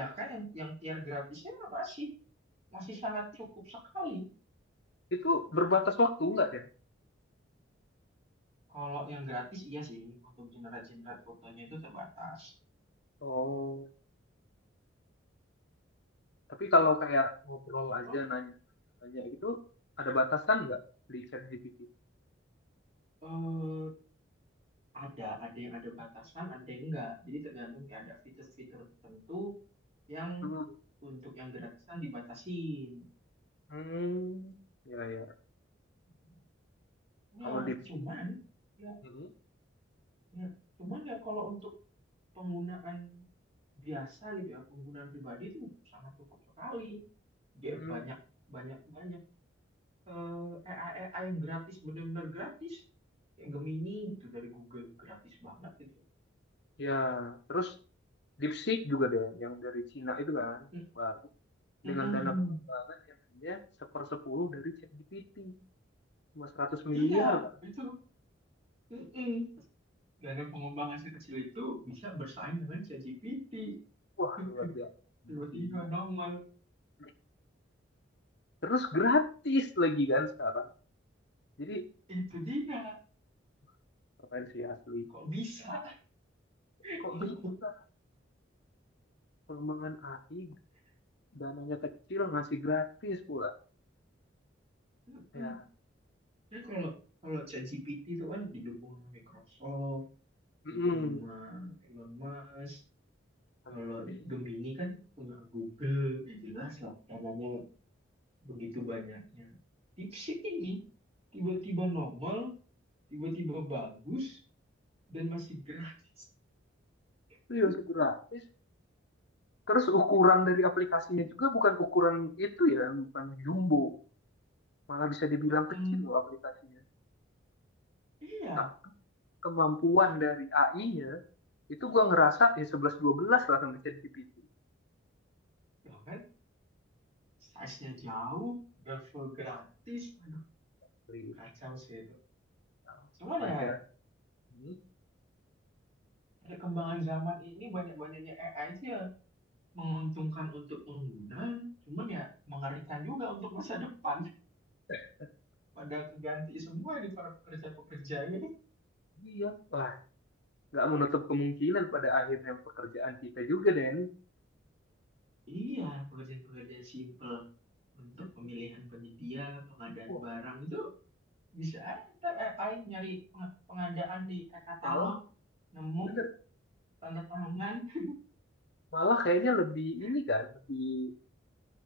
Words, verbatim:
Bahkan yang yang tier gratisnya masih masih sangat cukup sekali. Itu berbatas waktu nggak ya? Kalau yang gratis iya sih, untuk generate-generate fotonya itu terbatas. Oh. Tapi kalau kayak ngobrol aja, oh. nanya, nanya itu ada batasan nggak di ChatGPT? Uh, ada, ada yang ada batasan, ada yang enggak. Jadi tergantung ya, ada fitur-fitur tertentu yang hmm. untuk yang gratisan dibatasin. Hmm, ya ya. Nah, kalau di cuman ya, hmm. ya, cuman ya kalau untuk penggunaan biasa gitu ya, penggunaan pribadi itu sangat cukup sekali. Dia hmm. banyak banyak banyak uh, A I yang gratis, benar-benar gratis. Kayak Gemini itu dari Google gratis banget gitu. Ya, terus DeepSeek juga deh, yang dari Cina itu kan, hmm. baru dengan hmm. dana banget yang hanya sepersepuluh dari ChatGPT, cuma seratus miliar. Iya, itu. Mm-mm. Dana pengembangan sekecil itu bisa bersaing dengan ChatGPT. Wah, luar biasa. Tiba-tiba nyaman. Terus gratis lagi kan sekarang. Jadi itu dia. Potensi asli. Kok bisa? Kok bisa? Pengembangan A I dananya kecil ngasih gratis pula. Hmm. Ya. Ya kalau kalau ChatGPT itu kan didukung Microsoft, didukung mm. Elon Musk. Kalau Gemini kan punya Google, ya jelas lah dananya begitu banyaknya. DeepSeek ini tiba-tiba normal, tiba-tiba bagus, dan masih gratis. Iya, gratis. Terus ukuran dari aplikasinya juga bukan ukuran itu ya, bukan jumbo. Malah bisa dibilang kecil loh aplikasinya. Iya. Nah, kemampuan dari A I-nya itu gua ngerasa ya sebelas dua belas lah sama ChatGPT. Ya kan? Size-nya jauh, level gratis. Aduh, kacau sih itu. Cuma ya, hmm. perkembangan zaman ini banyak-banyaknya A I sih ya menguntungkan untuk pengguna, cuman ya mengerikan juga untuk masa depan. Pada ganti semua di para pekerja-pekerja ini. Iya, wah, nggak menutup kemungkinan pada akhirnya pekerjaan kita juga, Den. Iya, pekerjaan-pekerjaan simpel untuk pemilihan penyedia, pengadaan oh. barang itu bisa ada A I nyari pengadaan di e-katalog, nemu tanda tangan. Malah kayaknya lebih ini kan, lebih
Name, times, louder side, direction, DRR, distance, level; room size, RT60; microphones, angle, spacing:
voice 1, 0.0-2.1 2.7-4.3 8.7-12.5 17.0-17.2 18.0-18.2 23.2-23.9 24.9-29.5 30.1-30.5 31.0-33.0 36.3-36.4 37.3-38.4 38.8-39.0 40.3-41.7 42.3-43.2 43.8-46.1 46.6-47.0 47.5-48.2 48.5-49.2 50.1-52.8 53.4-55.9 60.7-60.8 61.8-62.6 66.9-67.9 68.9-69.5 70.2-73.8 74.4-74.7 75.3-76.4 82.1-83.0 85.1-86.0 86.8-87.5 95.1-95.6 96.5-96.9 97.2-100.0 100.7-102.8 103.7-107.6 108.4-109.5 110.0-110.8 111.3-112.5 113.1-114.4 115.1-116.2 125.4-126.1 128.2-128.7 135.8-136.2 137.4-138.6 138.8-140.4 141.4-142.0 143.2-143.8 146.4-149.1 149.7-154.3 155.7-158.5 165.5-167.4 167.9-170.9 171.5-175.2 175.7-176.2 177.0-178.1 180.0-180.2, equal, 30° right, -4 dB, 4.9 m, -40 dB
voice 2, 5.1-6.7 13.2-13.9 16.6-18.5 19.0-19.6 20.0-20.8 21.1-21.6 30.4-30.6 33.7-34.6 34.9-35.3 37.4-37.7 39.1-39.3 47.8-48.0 56.8-57.7 58.4-60.7 61.0-61.1 61.8-62.3 62.7-62.8 63.4-63.6 63.9-65.5 66.3-67.5 74.2-74.9 75.3-75.8 77.0-77.1 78.6-80.7 81.6-81.8 84.3-85.0 87.0-87.3 89.5-90.5 91.3-91.8 92.1-93.5 95.3-95.5 100.6-101.2 103.7-103.8 117.5-118.4 119.7-124.0 124.9-125.7 126.0-126.5 128.6-128.7 129.4-131.2 131.8-134.0 141.1-141.3 143.4-143.8 144.6-144.8 154.9-155.1 159.2-160.0 160.7-164.1 168.2-168.3 170.1-170.2 174.8-175.1 176.1-176.3 178.9-181.1, left 2 dB, 55° left, 7 dB, 1.3 m, -30 dB
17.0 x 5.6 x 4.0 m, 0.38 s
head